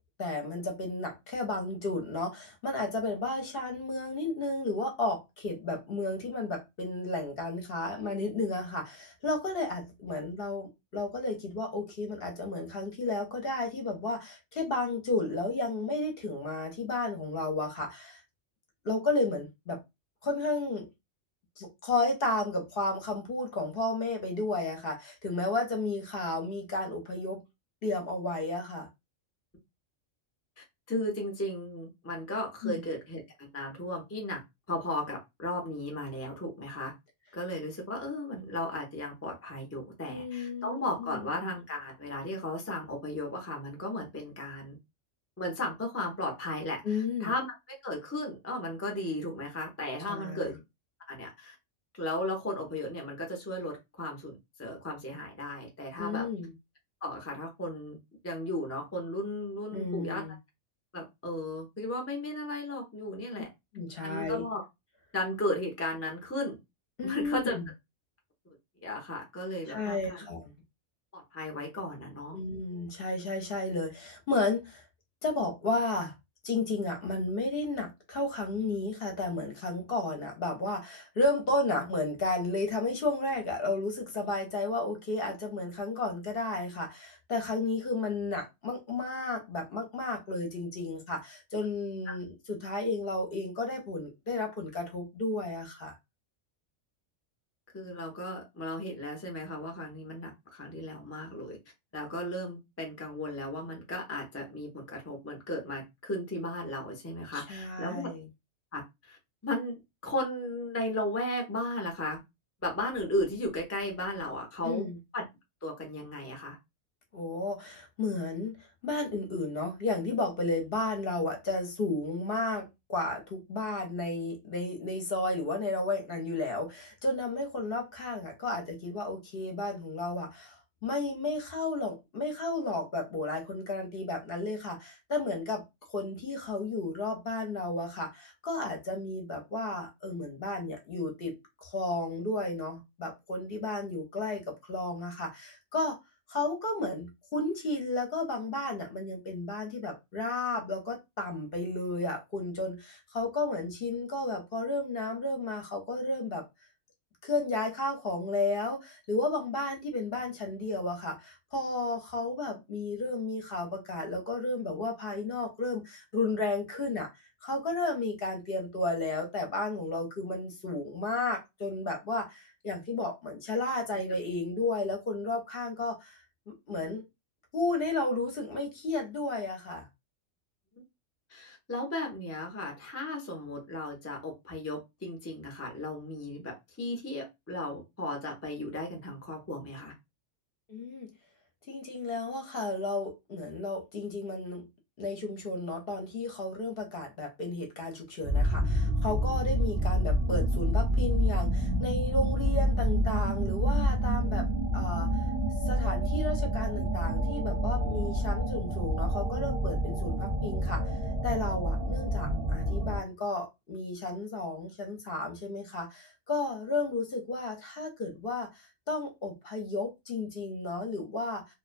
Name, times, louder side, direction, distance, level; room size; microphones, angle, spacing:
voice 1, 0.2-18.2 18.8-19.8 20.2-20.9 21.6-27.4 27.8-28.9 32.6-32.8 40.1-41.3 46.8-47.3 50.1-50.5 56.0-56.5 59.7-60.4 63.7-64.4 67.0-67.7 69.7-70.5 72.3-74.8 75.2-76.1 76.4-95.9 107.3-108.3 114.6-115.0 117.1-130.6 130.8-135.6 135.9-146.0 146.3-156.4 157.2-167.1 167.4-176.2 176.7-177.0 177.5-179.9 190.7-191.1 191.7-194.6 195.0-204.5 204.7-205.1 205.6-210.8 211.2-221.5, left 2 dB, 55° left, 0.8 m, -33 dB
voice 2, 30.6-34.4 34.7-36.9 37.3-44.8 45.4-50.6 51.1-51.6 51.9-56.3 57.0-58.0 58.2-60.2 60.9-63.5 64.0-64.6 65.1-66.6 67.0-67.6 68.8-70.2 71.1-72.4 92.1-92.2 97.7-101.6 101.9-108.1 108.7-108.8 109.1-109.8 110.0-112.2 112.6-114.9 115.1-115.3 115.6-116.6 181.3-189.9, left 1 dB, 20° left, 0.4 m, -35 dB
sound 1, 198.2-213.0, equal, 60° right, 0.8 m, -28 dB
2.5 x 2.1 x 2.4 m
omnidirectional pair, 1.3 m